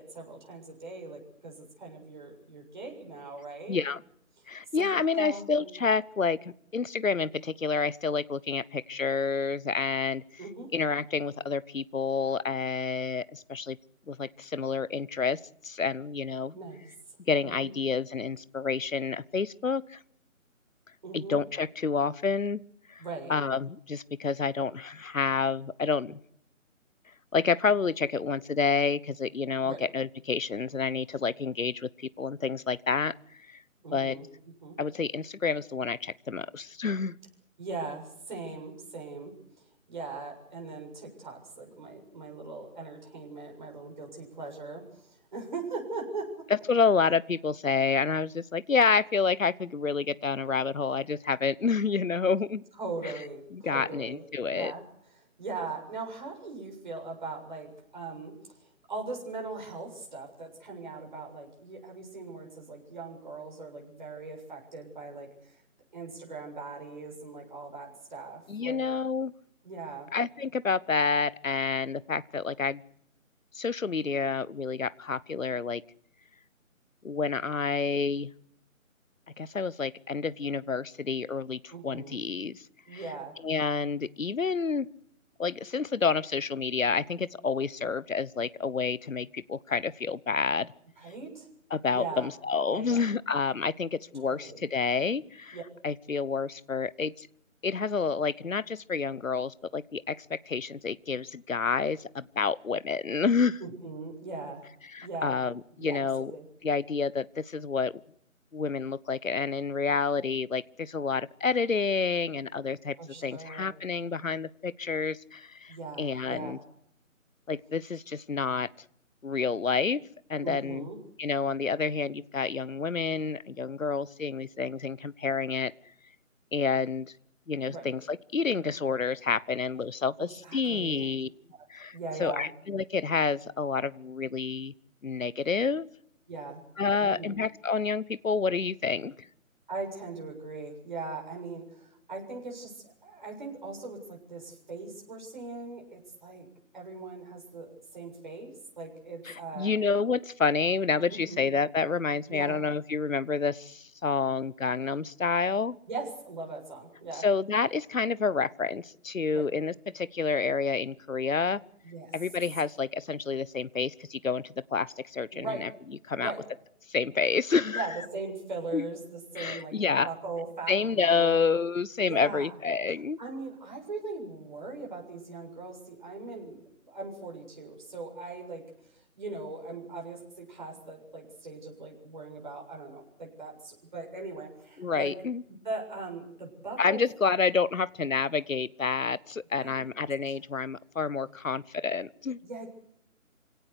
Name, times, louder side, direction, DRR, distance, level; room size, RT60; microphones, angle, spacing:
voice 1, 0.0-3.8 4.7-5.7 10.4-10.7 16.5-16.9 17.4-17.7 21.0-21.4 23.0-23.3 29.6-29.8 33.8-34.3 34.6-34.8 37.6-39.3 39.9-46.5 52.8-54.8 55.2-65.6 65.9-68.8 69.6-70.1 81.7-82.2 82.9-83.3 91.0-91.5 91.9-92.3 92.7-93.0 94.1-94.6 95.5-95.6 103.6-104.6 105.0-105.4 105.8-106.4 113.0-113.7 115.7-116.6 120.4-121.0 127.7-127.9 130.2-131.1 131.9-132.5 136.3-136.6 137.0-137.3 139.7-146.5 146.7-149.7 151.1-151.4 152.3-152.6 155.9-157.3 159.3-159.5 161.8-162.2 165.3-165.7 166.2-166.4 167.7-171.4 172.0-172.5 173.2-178.6 178.9-185.1 185.5-187.0 189.6-189.9 192.4-192.7, right 3 dB, 35° right, 1 dB, 7.2 m, -40 dB
voice 2, 3.7-4.0 4.5-10.2 10.7-13.8 14.1-16.6 17.3-20.0 21.1-22.6 22.9-23.0 23.3-26.2 27.3-33.1 33.5-33.6 33.9-34.1 34.8-37.2 46.7-52.6 53.0-53.1 53.5-54.7 68.5-69.3 70.1-72.8 73.5-75.8 77.0-78.3 79.4-82.6 82.9-83.0 83.4-84.9 85.4-90.7 91.7-95.6 95.8-97.3 97.6-103.6 104.9-106.3 106.6-107.9 108.5-112.9 113.2-116.6 117.5-118.7 119.2-120.0 120.3-120.9 121.2-125.7 126.5-127.1 127.5-131.3 131.7-134.7 135.0-135.9 136.8-139.1 149.2-155.8 157.1-161.6 162.1-165.7 166.1-166.3 166.9-167.9 168.7-168.9 169.4-170.1 170.7-173.2 184.8-185.4 186.8-192.4, left 5 dB, 70° left, 21 dB, 1.1 m, -29 dB
28.0 x 17.5 x 8.3 m, 0.72 s
figure-of-eight pair, 170°, 42 cm